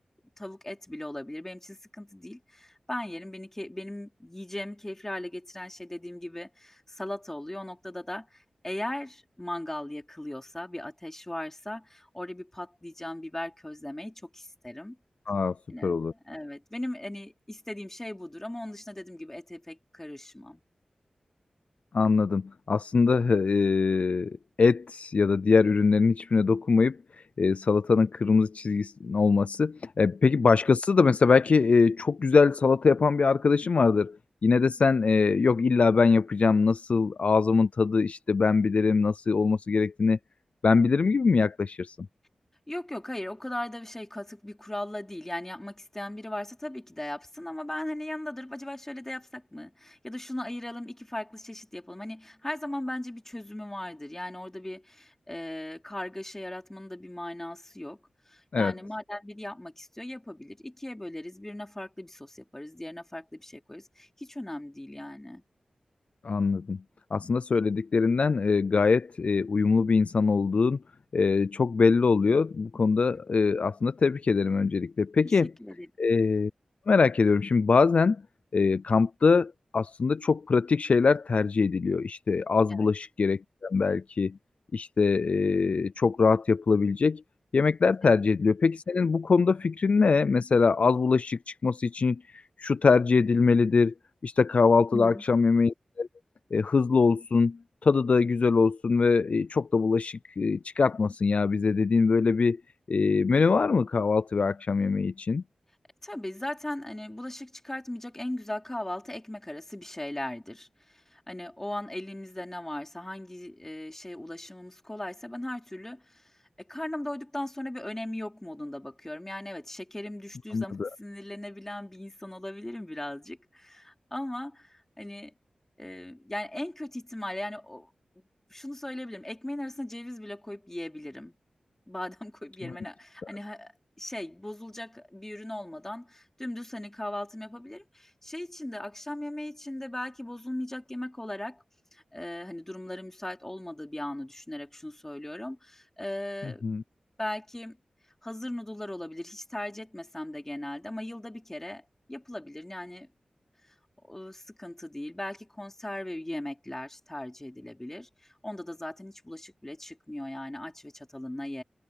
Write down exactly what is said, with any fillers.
Tavuk, et bile olabilir. Benim için sıkıntı değil. Ben yerim. Beni ke benim yiyeceğimi keyifli hâle getiren şey dediğim gibi salata oluyor. O noktada da eğer mangal yakılıyorsa, bir ateş varsa orada bir patlıcan, biber közlemeyi çok isterim. A! Süper Yine olur. Evet. Benim, hani, istediğim şey budur ama onun dışında dediğim gibi ete pek karışmam. Anladım. Aslında, hı eee, et ya da diğer ürünlerin hiçbirine dokunmayıp, eee, salatanın kırmızı çizgisinin olması Eee, peki başkası da mesela belki, eee, çok güzel salata yapan bir arkadaşın vardır. Yine de sen, eee, "Yok, illa ben yapacağım. Nasıl ağzımın tadı, işte, ben bilirim, nasıl olması gerektiğini ben bilirim." gibi mi yaklaşırsın? Yok, yok, hayır. O kadar da bir şey, katı bir kuralla değil. Yani yapmak isteyen biri varsa tabii ki de yapsın ama ben, hani, yanında durup "Acaba şöyle de yapsak mı? Ya da şunu ayıralım, iki farklı çeşit yapalım." Hani, her zaman bence bir çözümü vardır. Yani orada bir, eee, kargaşa yaratmanın da bir manası yok. Yani Evet. madem biri yapmak istiyor, yapabilir. ikiye böleriz. Birine farklı bir sos yaparız, diğerine farklı bir şey koyarız. Hiç önemli değil yani. Anladım. Aslında söylediklerinden, eee, gayet, eee, uyumlu bir insan olduğun, eee, çok belli oluyor. Bu konuda, eee, aslında tebrik ederim öncelikle. Peki, Teşekkür ederim. eee, merak ediyorum, şimdi bazen, eee, kampta aslında çok pratik şeyler tercih ediliyor. İşte, az Evet. bulaşık gerektiren belki, işte, eee, çok rahat yapılabilecek yemekler Evet. tercih ediliyor. Peki senin bu konuda fikrin ne? Mesela az bulaşık çıkması için şu tercih edilmelidir, işte, Hı kahvaltıda, hı. akşam yemeğinde, eee, hızlı olsun, tadı da güzel olsun ve, eee, çok da bulaşık, eee, çıkartmasın ya bize dediğin böyle bir, eee, menü var mı kahvaltı ve akşam yemeği için? E, tabii. Zaten, hani, bulaşık çıkartmayacak en güzel kahvaltı ekmek arası bir şeylerdir. Hani, o an elimizde ne varsa, hangi, eee, şeye ulaşımımız kolaysa ben her türlü e, karnım doyduktan sonra bir önemi yok modunda bakıyorum. Yani evet, şekerim düştüğü zaman Anladım. sinirlenebilen bir insan olabilirim birazcık ama, hani, eee, yani en kötü ihtimal yani o şunu söyleyebilirim, ekmeğin arasına ceviz bile koyup yiyebilirim. Badem koyup yerim. Hani hani, ha şey, bozulacak bir ürün olmadan dümdüz, hani, kahvaltımı yapabilirim. Şey için de, akşam yemeği için de belki bozulmayacak yemek olarak, eee, hani, durumların müsait olmadığı bir anı düşünerek şunu söylüyorum. Hı Eee, hı. belki hazır noodle'lar olabilir. Hiç tercih etmesem de genelde ama yılda bir kere yapılabilir. Yani, ooo, sıkıntı değil. Belki konserve yemekler tercih edilebilir. Onda da zaten hiç bulaşık bile çıkmıyor yani aç ve çatalınla ye.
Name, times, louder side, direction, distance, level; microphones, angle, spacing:
voice 1, 0.4-15.0 15.7-15.9 16.3-20.6 42.7-58.0 58.3-65.4 73.1-73.2 75.2-75.9 82.7-82.9 88.0-88.2 94.9-95.2 106.0-116.2 116.6-125.3 125.8-127.9 128.5-131.4 131.9-133.7 134.0-141.6 141.9-146.6 147.2-147.8 148.2-151.8 152.1-153.1 154.1-161.6, left 1 dB, 15° left, 4.4 m, -38 dB
voice 2, 15.3-15.6 15.8-16.1 21.9-27.0 27.4-34.2 34.4-40.2 40.6-42.1 58.5-58.7 66.2-66.8 67.1-70.8 71.1-75.5 76.0-76.5 76.9-78.2 78.5-84.4 84.7-87.2 87.5-93.9 94.2-96.1 96.5-102.6 102.9-105.4 120.5-120.9 146.4-146.8, left 4 dB, 65° left, 0.4 m, -23 dB
wide cardioid pair, 95°, 2 cm